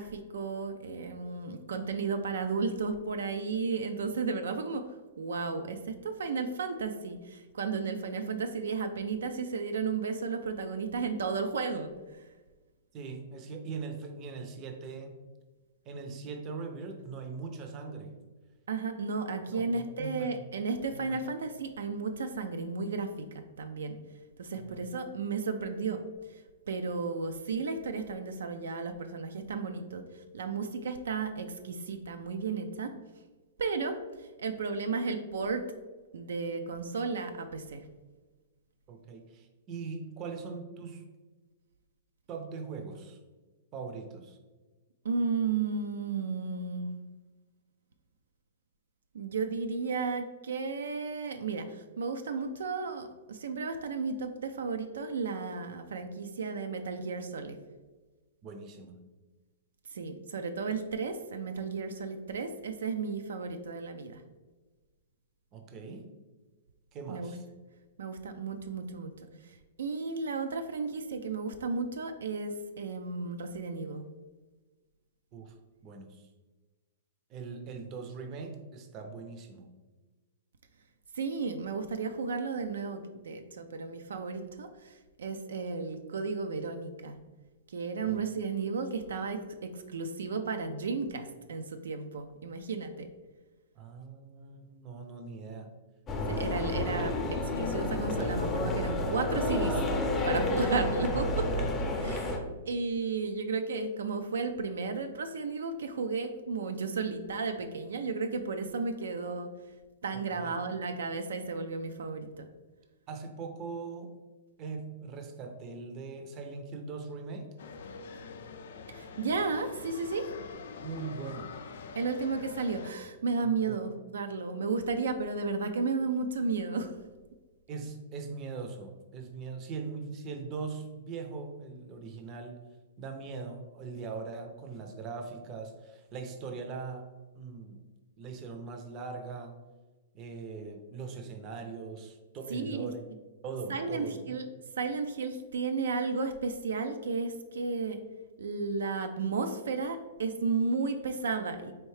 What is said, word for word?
eh, contenido para adultos por ahí. Entonces de verdad fue como, wow, ¿es esto Final Fantasy? Cuando en el Final Fantasy diez apenitas sí se dieron un beso los protagonistas en todo el juego. Sí, es que, y en el, y en el siete, en el siete Rebirth no hay mucha sangre. Ajá, no, aquí en No, bueno, este, en este Final Fantasy hay mucha sangre y muy gráfica también. Entonces, por eso me sorprendió. Pero sí, la historia está bien desarrollada, los personajes están bonitos, la música está exquisita, muy bien hecha. Pero el problema es el port de consola a P C. ok. ¿Y cuáles son tus top de juegos favoritos? Mm, Yo diría que, mira, me gusta mucho, siempre va a estar en mi top de favoritos la franquicia de Metal Gear Solid. Buenísimo. Sí, sobre todo el tres, el Metal Gear Solid tres, ese es mi favorito de la vida. Ok. ¿Qué Me gusta, más? me gusta mucho, mucho, mucho. Y la otra franquicia que me gusta mucho es em, Resident Evil. Uf, buenos. El, el dos Remake está buenísimo. Sí, me gustaría jugarlo de nuevo, de hecho, pero mi favorito es el Código Verónica, que era un Uf, Resident Evil que estaba ex- exclusivo para Dreamcast en su tiempo, imagínate. ah, no, no, ni idea. Era, era exclusivo de esa consola por cuatro C Ds para jugarlo. Y yo creo que como fue el primer Resident Evil que jugué como yo solita de pequeña, yo creo que por eso me quedó tan Ok. grabado en la cabeza y se volvió mi favorito. Hace poco eh, rescaté el de Silent Hill dos Remake. Ya, sí, sí, sí. Muy bueno. El último que salió. Me da miedo jugarlo. Me gustaría, pero de verdad que me da mucho miedo. Es, es miedoso, es miedo. Si el, si el dos viejo, el original, da miedo, el de ahora con las gráficas, la historia la, mm, la hicieron más larga, eh, los escenarios, to- el lore, Sí, todo, Silent todo. Hill, Silent Hill tiene algo especial que es que la atmósfera es muy pesada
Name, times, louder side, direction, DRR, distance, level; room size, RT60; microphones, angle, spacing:
voice 1, 0.0-4.9 5.2-11.9 12.2-12.3 18.7-24.0 24.4-26.0 26.3-26.4 26.7-32.9 33.6-35.6 36.1-37.8 45.0-46.9 49.1-57.6 59.9-64.2 67.1-67.3 68.0-69.1 69.4-74.0 81.1-87.2 87.7-93.1 96.3-99.8 100.2-101.7 102.0-109.5 110.0-112.5 118.9-120.3 121.9-127.0 142.5-142.9 143.7-144.5 144.8-148.0 148.4-151.7, right 4 dB, 85° right, 7 dB, 0.4 m, -33 dB
voice 2, 12.9-15.2 15.9-18.1 19.5-20.6 20.9-21.2 24.5-24.9 38.9-41.0 42.3-43.2 43.7-44.4 58.4-59.0 65.5-66.0 66.9-67.4 75.3-75.5 75.8-76.3 77.3-79.7 88.0-88.2 93.8-95.7 110.3-110.5 113.1-114.1 114.6-117.5 120.8-121.6 123.4-123.8 127.7-132.6 133.0-137.1 137.4-137.8 138.2-139.6 140.1-143.0 143.4-144.4, right 4 dB, 30° right, 5 dB, 0.5 m, -41 dB
sound 1, 96.1-102.4, left 1 dB, 15° left, 0.5 m, -30 dB
sound 2, 117.6-122.9, left 5 dB, 70° left, 0.4 m, -45 dB
4.4 x 2.7 x 3.2 m, 1.3 s
hypercardioid pair, 145°, 0 cm